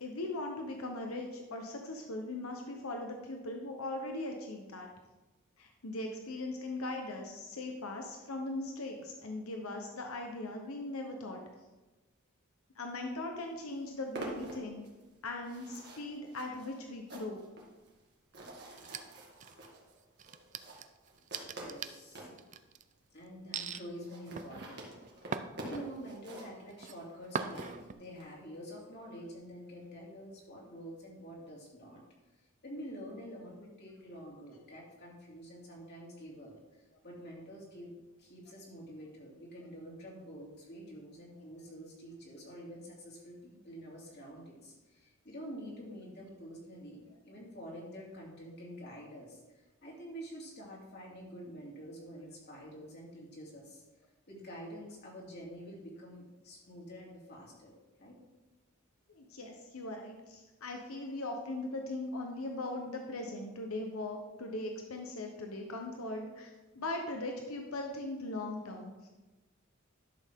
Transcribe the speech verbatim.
If we want to become a rich or successful, we must be follow the people who already achieved that. Their experience can guide us, save us from the mistakes, and give us the idea we never thought. A mentor can change the way we think and speed at which we grow. Yes, and that grow is very important. You know, mentors act like shortcuts for you. They have years of knowledge and then can tell us what works and what does not. When we learn alone, we take longer, get confused, and sometimes give up. But mentors give keeps us motivated. We can learn from books, videos, and courses, teachers, or even successful people in our surroundings. We don't need to meet them personally. Even following their content can guide us. I think we should start finding good mentors who inspire us and teaches us. With guidance, our journey will become smoother and faster, right? Yes, you are right. I feel we often do the thing only about the present, today work, today expensive, today comfort. But rich people think long term.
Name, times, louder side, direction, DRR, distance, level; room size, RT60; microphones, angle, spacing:
voice 1, 0.0-4.9 5.6-11.4 12.8-14.8 15.2-17.4 59.1-69.1, left 2 dB, 85° left, 3 dB, 1.0 m, -39 dB
sound 1, 13.2-13.3 13.5-22.4 23.0-23.1 23.3-23.4 23.6-23.7 23.9-28.3, right 1 dB, 55° right, 1.9 m, -48 dB
sound 2, 18.8-19.8 20.2-22.8 23.5-23.8 24.4-26.2 26.6-26.9 27.4-27.9, right 6 dB, 35° right, 0.4 m, -41 dB
voice 2, 21.4-22.4 23.1-24.9 25.6-32.0 32.6-36.6 37.0-49.4 49.8-53.8 54.3-57.7 58.0-58.2, equal, 50° left, -3 dB, 2.8 m, -47 dB
11.5 x 6.6 x 3.7 m, 1.1 s
head